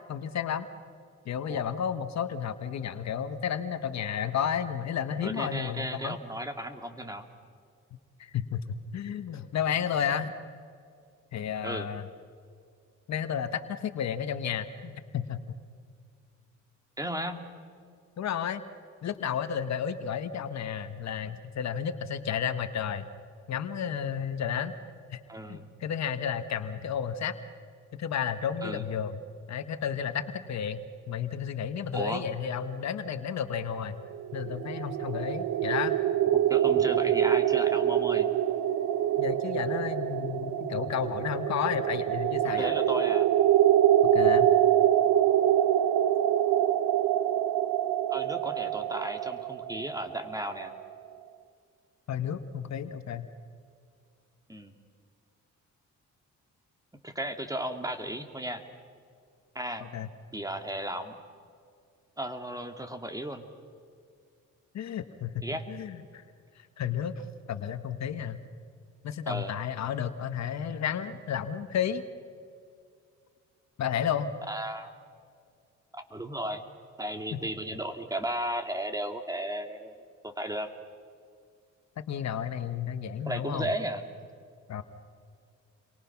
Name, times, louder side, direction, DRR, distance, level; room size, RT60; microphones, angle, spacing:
voice 1, 0.1-0.7 1.2-6.2 8.2-8.6 8.9-10.3 11.3-12.0 13.1-15.4 18.2-18.6 19.0-23.0 23.5-24.7 25.1-25.2 25.5-27.3 27.9-29.1 29.5-30.8 31.1-34.0 34.3-36.0 39.2-42.7 44.1-44.5 52.1-53.3 59.9-60.1 64.7-66.2 66.6-68.4 69.0-72.0 73.8-74.3 82.1-83.7 84.7-84.8, left 8 dB, 60° left, 9 dB, 1.4 m, -32 dB
voice 2, 5.2-7.3 11.6-11.9 17.0-17.4 25.3-25.7 28.6-28.9 31.9-32.2 36.3-38.3 42.6-43.3 48.1-50.7 54.5-54.7 57.0-58.6 59.5-59.9 60.3-61.2 62.2-63.5 65.4-65.6 69.3-69.5 74.5-74.9 75.9-76.7 77.0-80.0 80.2-80.7 83.3-84.0, right 1 dB, 10° right, 7 dB, 2.2 m, -34 dB
sound 1, 34.1-50.9, right 11 dB, 85° right, 1.0 m, -25 dB
29.5 x 23.5 x 5.9 m, 2.2 s
cardioid pair, 90°, 30 cm